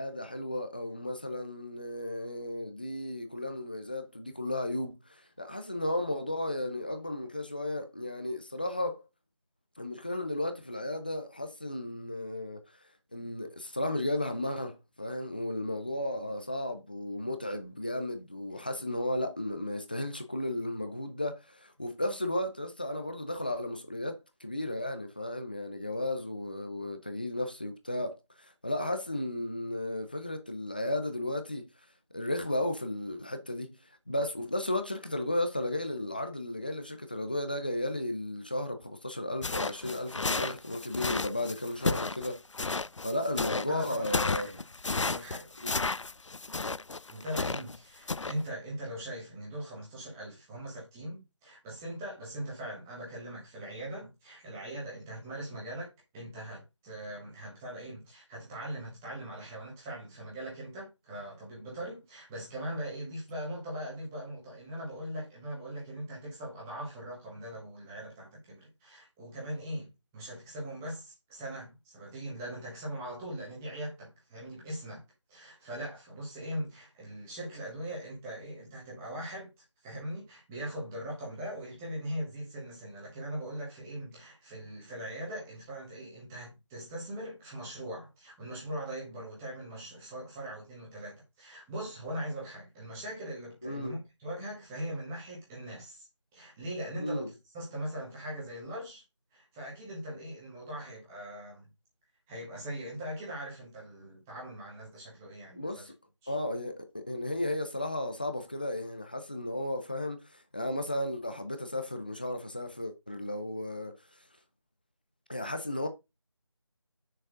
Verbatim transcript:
عادة حلوة أو مثلا آه، دي كلها مميزات ودي كلها عيوب. لا، حاسس إن هو الموضوع يعني أكبر من كده شوية، يعني الصراحة المشكلة إن دلوقتي في العيادة حاسس إن إن الصراحة مش جايبة همها، فاهم؟ والموضوع صعب ومتعب جامد، وحاسس إن هو لأ، م- ما يستاهلش كل المجهود ده. وفي نفس الوقت يا اسطى أنا برضو داخل على مسؤوليات كبيرة، يعني فاهم؟ يعني جواز و- وتجهيز نفسي وبتاع. لا، حاسس إن فكرة العيادة دلوقتي رخمة أوي في الحتة دي. بس وفي نفس الوقت شركة الأدوية أصلا، أنا جاي لي العرض اللي جاي لي في شركة الأدوية ده جاي لي الشهر بخمستاشر ألف ولا عشرين ألف كمان، احتمال كبير يبقى بعد كام شهر كده. فلا الموضوع انت انت انت لو شايف ان دول خمستاشر ألف هم ثابتين، بس انت بس انت فعلا انا بكلمك في العياده. العياده انت هتمارس مجالك، انت هت هت- بتاع ده ايه، هتتعلم هتتعلم على حيوانات فعلا في مجالك انت كطبيب بيطري. بس كمان بقى ايه، ضيف بقى نقطه بقى اضيف بقى نقطه ان انا بقول لك ان انا بقول لك ان انت هتكسب اضعاف الرقم ده لو العياده بتاعتك كبرت. وكمان ايه، مش هتكسبهم بس سنه سنتين، لا ده انت هتكسبهم على طول لان دي عيادتك فاهمني باسمك. فلا فبص ايه، الشركة الأدوية أنت إيه، أنت هتبقى واحد فاهمني بياخد الرقم ده ويبتدي إن هي تزيد سنة سنة. لكن أنا بقول لك في إيه، في ال- في العيادة أنت طبعا أنت إيه، أنت هتستثمر في مشروع، والمشروع ده يكبر وتعمل مش ف- فرع واثنين وثلاثة. بص هو أنا عايز أقول حاجة، المشاكل اللي, بت... اللي مم. ممكن تواجهك فهي من ناحية الناس. ليه؟ لأن أنت لو مم. تخصصت مثلا في حاجة زي اللارج، فأكيد أنت الإيه الموضوع هيبقى هيبقى سيء. أنت أكيد عارف أنت التعامل مع الناس ده شكله إيه يعني بالذات بص، اللارج. اه يعني هي هي الصراحة صعبة في كده، يعني حاسس ان هو فاهم. يعني مثلا لو حبيت اسافر مش هعرف اسافر، لو يعني حاسس ان هو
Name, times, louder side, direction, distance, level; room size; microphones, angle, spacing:
voice 1, 0.0-9.0 9.8-12.6 13.1-31.6 32.1-33.8 34.1-42.4 42.7-44.5 45.8-45.9 93.6-94.0 97.0-97.3 105.5-105.9 106.3-113.9 115.3-115.9, left 1 dB, 20° left, 0.7 m, -34 dB
Foot steps in snow, 39.4-47.8 48.1-48.3, left 3 dB, 80° left, 0.5 m, -32 dB
voice 2, 43.6-45.5 47.1-75.0 75.3-79.5 79.8-96.1 96.3-97.3 97.5-99.0 99.3-101.7 102.3-105.9 106.2-106.3, right 1 dB, 5° right, 1.4 m, -40 dB
8.4 x 6.6 x 3.8 m
figure-of-eight pair, 165°, 16 cm